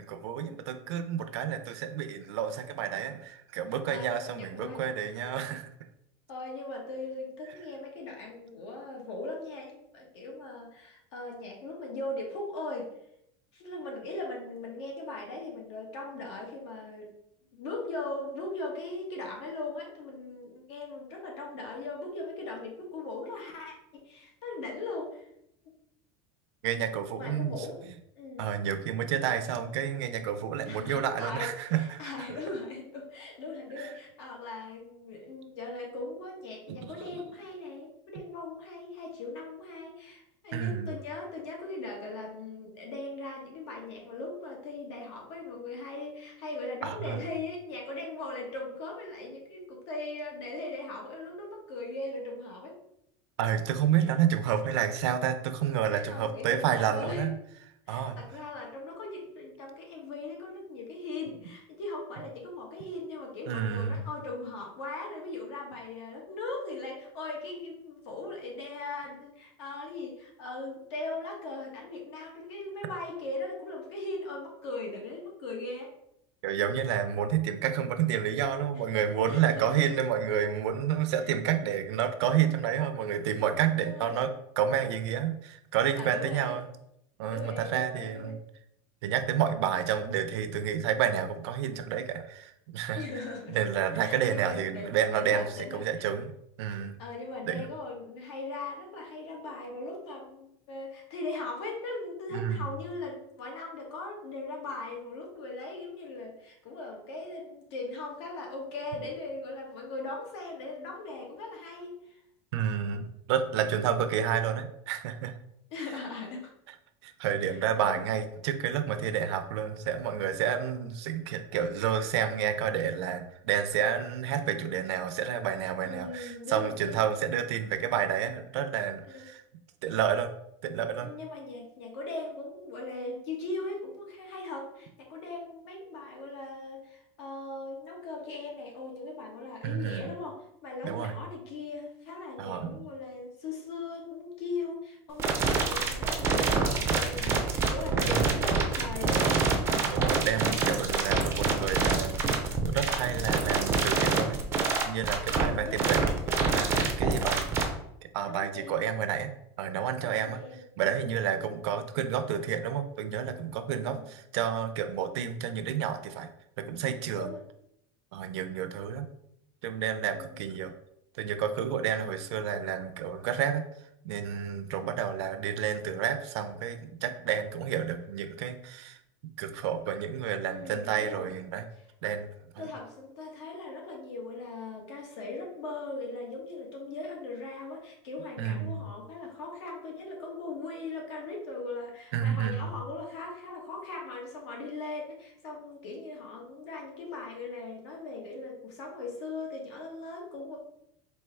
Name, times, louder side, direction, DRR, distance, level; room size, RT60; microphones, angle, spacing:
voice 1, 0.0-5.7 26.6-27.5 28.4-32.1 33.8-33.9 36.7-36.9 40.5-40.9 46.8-47.2 53.4-57.3 57.9-58.2 63.5-64.0 76.4-86.7 87.2-88.4 89.0-93.0 93.5-96.3 96.6-97.0 97.5-97.7 102.3-102.7 112.5-115.3 117.0-129.4 129.8-130.3 130.6-131.1 139.6-140.1 140.8-141.1 142.4-142.8 148.0-148.5 149.8-152.2 152.6-154.4 154.9-156.0 156.5-156.7 157.0-157.5 158.1-159.3 159.6-160.4 160.8-166.3 166.6-167.3 168.1-169.1 169.6-170.7 171.2-173.7 174.0-179.0 179.4-181.6 182.0-182.3 182.5-182.7 188.4-188.8 192.1-192.7, right 9 dB, 85° right, 9 dB, 0.5 m, -30 dB
voice 2, 3.9-5.2 6.3-12.9 13.5-17.1 17.5-25.3 27.2-27.8 28.2-28.6 30.7-52.8 55.9-57.3 57.9-75.9 78.7-80.0 83.4-83.5 83.8-84.3 85.9-86.6 87.3-88.4 92.9-93.6 93.9-96.1 96.7-112.2 113.6-113.9 115.7-116.5 117.4-118.1 125.8-127.0 129.1-129.3 131.0-149.5 155.3-155.9 158.2-158.9 160.0-161.3 163.7-164.1 167.1-167.4 170.1-170.5 180.5-181.3 182.6-200.6, left 2 dB, 85° left, 1 dB, 1.3 m, -39 dB
sound 1, 145.2-157.6, right 4 dB, 20° right, 0.4 m, -26 dB
4.4 x 2.7 x 3.4 m, 0.76 s
supercardioid pair, 170°, 14 cm